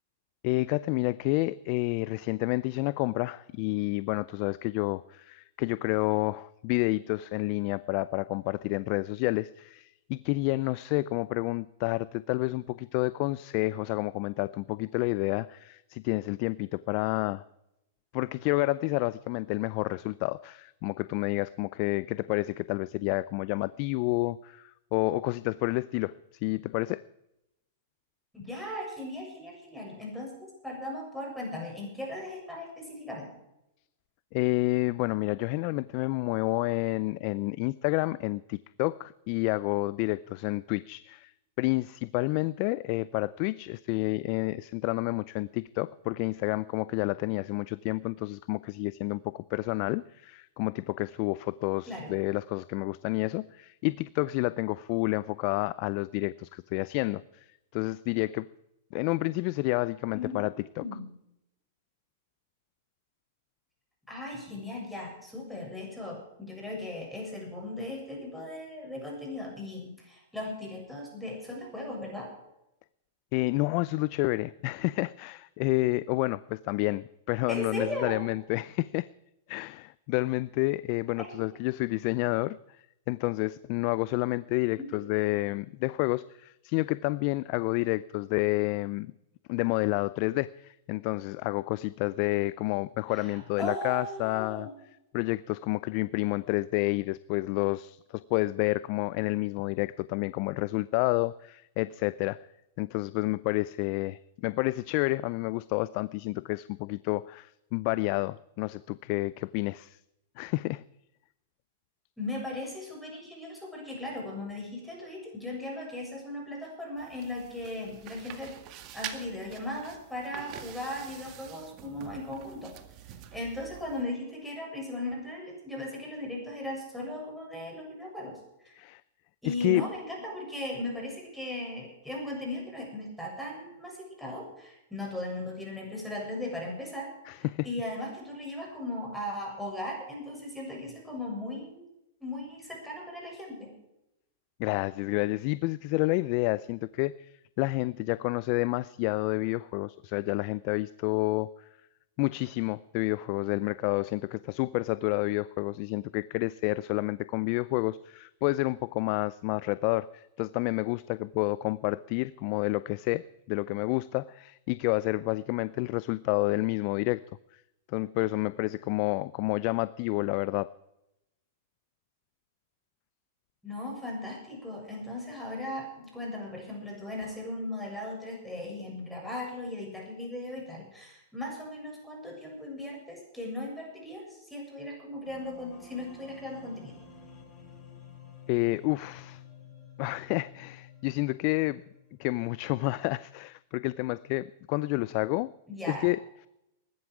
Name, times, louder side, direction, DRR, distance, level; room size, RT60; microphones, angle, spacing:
voice 1, 0.4-17.4 18.1-26.1 26.4-27.0 34.3-41.3 41.6-57.4 57.7-58.5 58.9-60.8 73.3-79.1 79.5-82.6 83.1-89.1 89.5-94.7 95.1-102.4 102.8-110.0 110.4-110.8 128.8-129.0 129.5-129.8 137.4-137.7 144.6-147.3 147.6-151.5 152.2-167.2 167.5-167.6 167.9-170.7 188.5-189.4 190.0-191.8 192.2-195.5 195.9-196.2, left 21 dB, 50° left, 18 dB, 0.4 m, -29 dB
voice 2, 28.3-33.3 51.9-52.1 60.1-61.1 64.1-72.3 77.5-78.2 81.2-81.3 84.8-85.0 93.1-94.7 112.2-118.5 118.9-122.7 123.3-128.4 128.6-128.8 129.4-141.9 142.2-143.7 173.6-186.9 195.7-196.1, left 1 dB, 5° left, -1 dB, 7.4 m, -37 dB
sound 1, 117.0-124.0, right 11 dB, 40° right, 1.9 m, -46 dB
sound 2, 185.2-192.3, left 6 dB, 25° left, 7.0 m, -51 dB
20.5 x 12.0 x 4.9 m, 0.87 s
hypercardioid pair, 115°, 0 cm